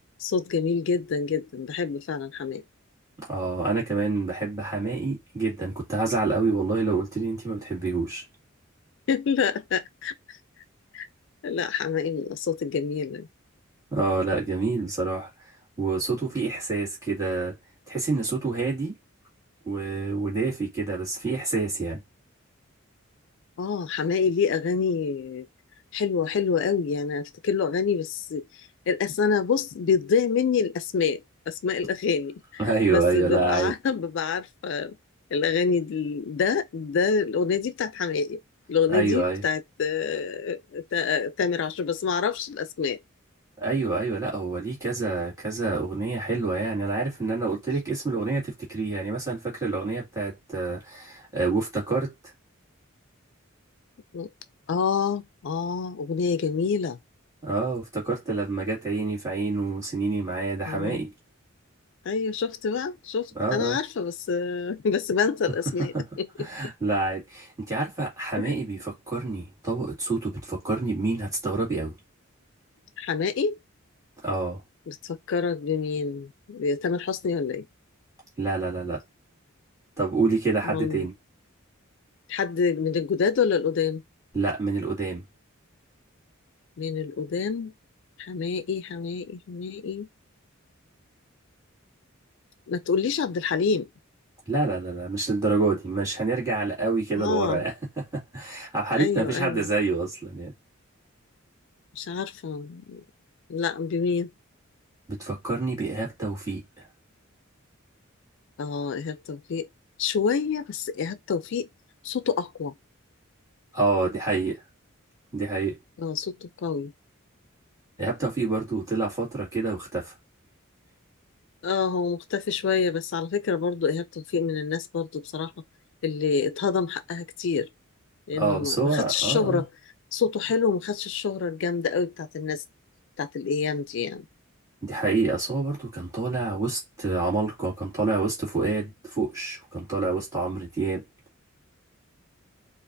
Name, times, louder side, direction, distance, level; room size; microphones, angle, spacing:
voice 1, 0.2-2.6 9.1-10.4 10.9-11.1 11.4-13.3 23.6-25.5 25.9-31.2 31.5-32.6 32.9-35.0 35.3-38.4 38.7-43.0 54.1-54.3 54.7-57.0 60.7-61.0 62.1-66.3 68.4-68.6 73.0-73.6 74.9-77.7 80.6-81.1 82.3-84.0 86.8-87.7 88.2-90.1 92.7-93.9 97.2-97.6 98.9-99.6 101.9-103.0 103.5-104.3 108.6-109.7 110.0-111.7 112.0-112.7 116.0-116.9 121.6-125.5 126.0-127.7 128.3-129.7 130.1-132.6 133.2-134.3, left 6 dB, 60° left, 0.4 m, -27 dB
voice 2, 3.2-8.2 13.9-15.3 15.8-17.5 17.9-18.9 19.7-22.0 32.6-33.7 38.9-39.4 43.6-52.1 57.4-61.1 63.4-63.8 65.9-66.0 66.4-71.9 74.2-74.6 78.4-79.0 80.0-81.1 84.3-85.2 94.5-97.7 98.1-100.5 105.1-106.9 113.7-114.6 115.3-115.8 118.0-120.1 128.4-129.6 134.8-141.0, right 3 dB, 15° right, 2.0 m, -27 dB
4.5 x 2.5 x 2.6 m
head